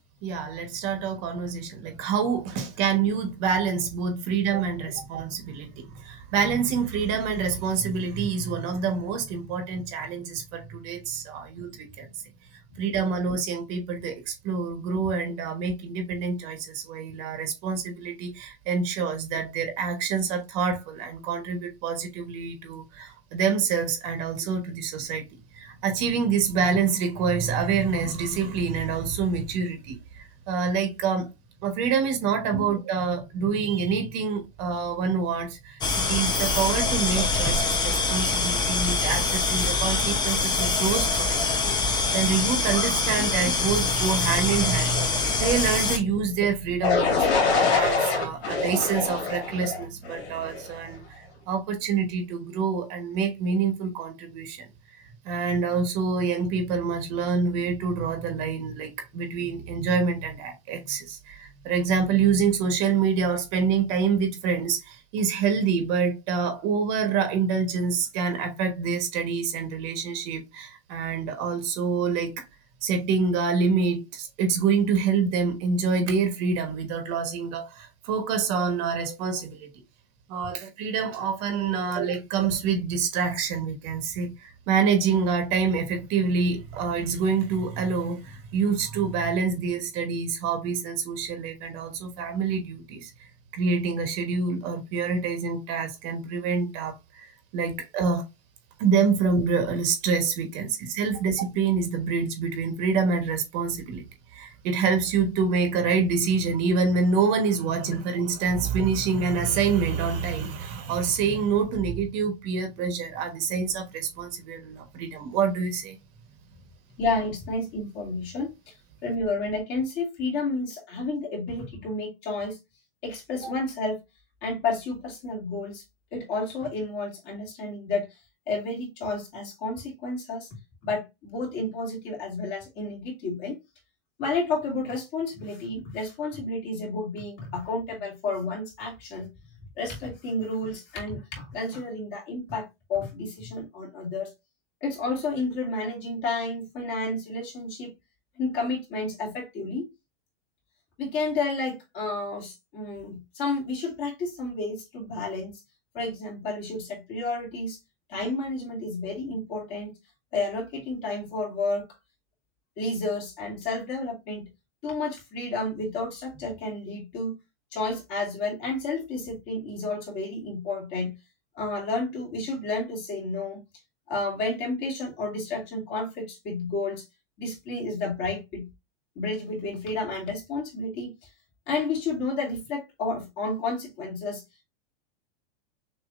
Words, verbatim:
Yeah, let's start our conversation. Like, how can youth balance both freedom and responsibility? Balancing freedom and responsibility is one of the most important challenges for today's uh, youth, we can say. Freedom allows young people to explore, grow, and uh, make independent choices, while uh, responsibility ensures that their actions are thoughtful and contribute positively to themselves and also to the society. Achieving this balance requires awareness, discipline, and also maturity. Uh, like um, uh, freedom is not about uh, doing anything uh, one wants. It is the power to make choices. Responsibility means accepting the consequences of those choices. When the youth understand that both go hand in hand, they learn to use their freedom as uh, a license of recklessness, but also an opportunity to grow and make meaningful contribution. And also young people must learn where to draw the line, like between enjoyment and a- excess. For example, using social media or spending time with friends is healthy, but uh, over uh, indulgence can affect their studies and relationship. And also, like, setting uh, limits, it's going to help them enjoy their freedom without losing uh, focus on uh, responsibility. Uh, the freedom often uh, like comes with distraction, we can say. Managing uh, time effectively, uh, it's going to allow youths to balance their studies, hobbies, and social life, and also family duties. Creating a schedule or prioritizing tasks can prevent uh, like uh, them from br- stress, we can say. Self-discipline is the bridge between freedom and responsibility. It helps you to make a right decision even when no one is watching. For instance, finishing an assignment on time or saying no to negative peer pressure are the signs of responsible freedom. What do you say? Yeah, it's nice information from your end. I can say freedom means having the ability to make choice, express oneself, and pursue personal goals. It also involves understanding that every choice has consequences, but both in positive as well as in negative way. While I talk about responsibility, responsibility is about being accountable for one's action, respecting rules, and considering the impact of decision on others. It's also include managing time, finance, relationship, and commitments effectively. We can tell like uh, s- mm, some we should practice some ways to balance. For example, we should set priorities. Time management is very important by allocating time for work, leisures, and self development. Too much freedom without structure can lead to choice as well, and self discipline is also very important. Uh, learn to we should learn to say no uh, when temptation or distraction conflicts with goals. Discipline is the bright bit, bridge between freedom and responsibility, and we should know the reflect of, on consequences.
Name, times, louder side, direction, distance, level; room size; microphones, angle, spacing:
voice 1, 0.2-11.7 12.0-12.1 12.8-25.2 25.6-31.3 31.6-54.6 55.2-72.5 72.8-79.7 80.3-93.1 93.5-97.3 97.5-98.2 98.8-104.0 104.3-116.0, right 5 dB, 40° right, 1.3 m, -26 dB
sound 1, 35.8-46.0, left 4 dB, 15° left, 0.7 m, -24 dB
sound 2, 46.8-50.7, left 5 dB, 70° left, 2.5 m, -24 dB
voice 2, 117.0-118.7 119.0-122.6 123.0-124.0 124.4-125.8 126.1-128.1 128.5-130.5 130.8-133.6 134.2-139.3 139.8-144.3 144.8-147.9 148.4-149.9 151.0-155.5 155.9-157.8 158.1-159.9 160.3-161.8 162.8-164.5 164.8-167.3 167.7-171.1 171.6-173.6 174.1-177.0 177.4-178.7 179.2-181.1 181.7-184.4, left 2 dB, 40° left, 2.7 m, -31 dB
6.4 x 3.0 x 2.5 m
supercardioid pair, 150°, 32 cm